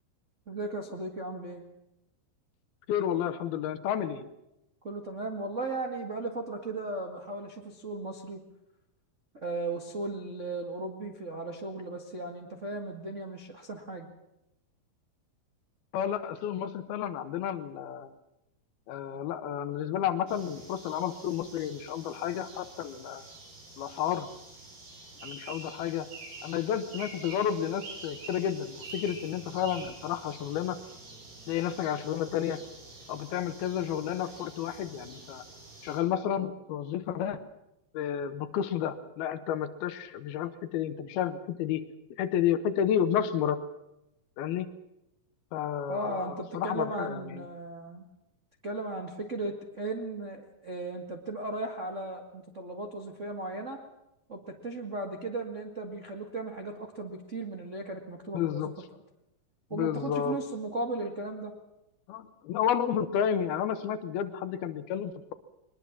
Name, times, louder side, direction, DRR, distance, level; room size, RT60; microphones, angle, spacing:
voice 1, 0.5-1.6 4.8-8.4 9.3-14.1 45.9-48.0 48.6-53.8 54.3-58.7 59.7-61.5, right 2 dB, 45° right, 2 dB, 0.9 m, -36 dB
voice 2, 2.9-4.3 15.9-18.1 18.9-23.2 23.8-24.3 25.2-26.1 26.4-30.8 31.5-32.6 33.1-35.4 35.8-37.4 37.9-41.9 42.2-43.6 44.4-44.7 45.5-47.5 58.3-58.7 59.7-60.4 62.1-65.3, left 9 dB, 75° left, 11 dB, 2.8 m, -31 dB
sound 1, 20.3-36.0, right 2 dB, 70° right, 8.4 m, -47 dB
22.0 x 21.0 x 7.3 m, 0.89 s
omnidirectional pair, 4.7 m